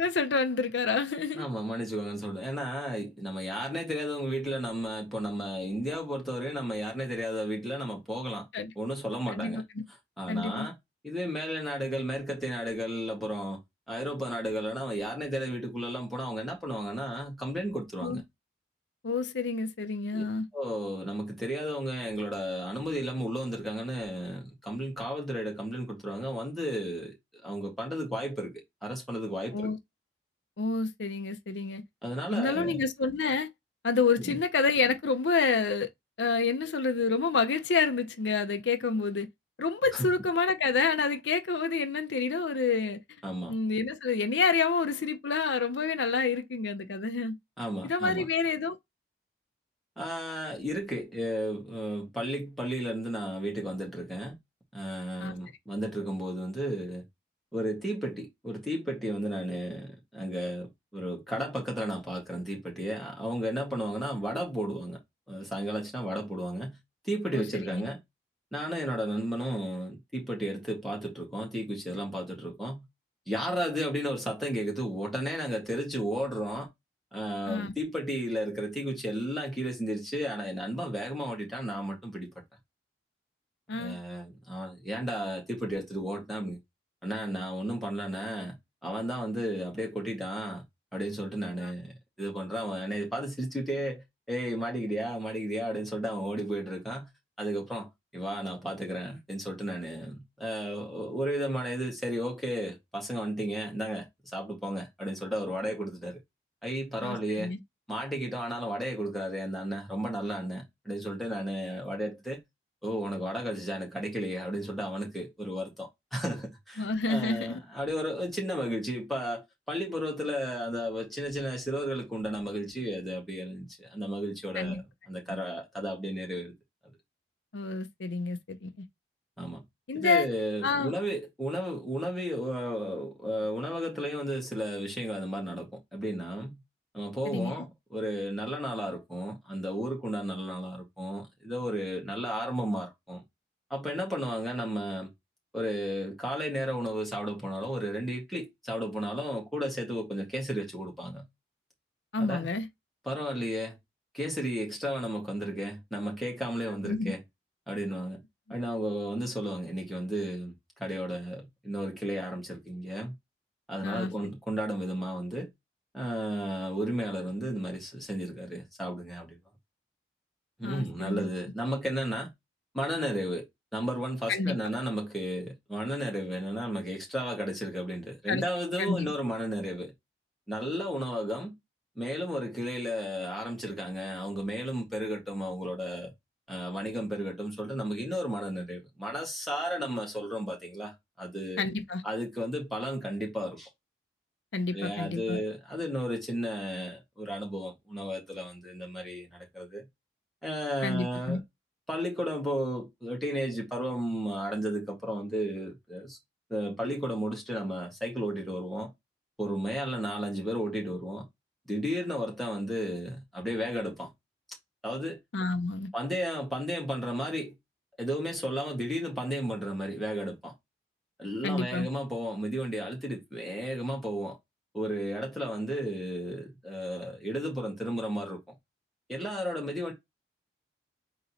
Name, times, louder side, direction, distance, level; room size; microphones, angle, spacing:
voice 1, 0.0-1.5 8.5-8.7 9.3-9.9 10.3-10.7 18.0-18.2 19.0-20.4 29.5-29.8 30.6-31.8 32.3-33.5 33.8-35.9 36.2-39.3 39.6-43.0 43.5-47.3 47.8-48.8 55.2-55.3 67.3-67.9 77.5-77.7 83.7-84.0 91.6-91.7 107.0-107.6 116.8-117.6 124.6-124.8 125.3-125.4 127.5-128.8 129.9-130.3 130.6-130.9 137.3-137.5 152.1-152.7 156.8-157.1 163.8-164.3 170.6-171.2 174.3-174.6 178.3-178.4 178.8-179.1 191.6-192.0 194.5-195.4 200.8-201.4 215.3-215.9 221.4-221.9, left 4 dB, 85° left, 0.6 m, -28 dB
voice 2, 1.3-8.5 8.8-9.6 10.2-10.7 11.0-13.6 13.9-18.2 20.1-20.2 20.5-27.2 27.4-29.7 32.0-32.8 34.2-34.4 39.9-40.1 43.2-43.6 47.6-48.2 50.0-54.4 54.7-57.0 57.5-65.0 65.3-66.8 67.0-68.0 68.5-72.8 73.3-76.7 77.1-82.3 83.7-86.6 87.0-88.6 88.8-90.6 90.9-97.1 97.4-106.2 106.6-107.5 107.9-112.4 112.8-126.5 129.4-129.6 129.9-136.6 136.9-143.2 143.7-145.1 145.5-151.3 152.2-152.5 153.0-153.8 154.1-157.2 157.7-158.2 158.5-160.5 160.8-163.1 163.7-165.5 165.9-169.4 170.6-172.3 172.7-173.5 173.7-179.9 180.5-181.5 182.0-186.1 186.5-191.6 192.0-193.7 194.7-199.9 200.4-201.4 201.9-206.2 206.5-208.9 209.4-211.2 211.7-214.1 214.8-215.2 215.9-217.5 218.0-220.5 221.2-224.4 224.7-228.6 229.1-229.9, equal, ahead, 1.7 m, -33 dB
4.0 x 3.0 x 4.1 m
head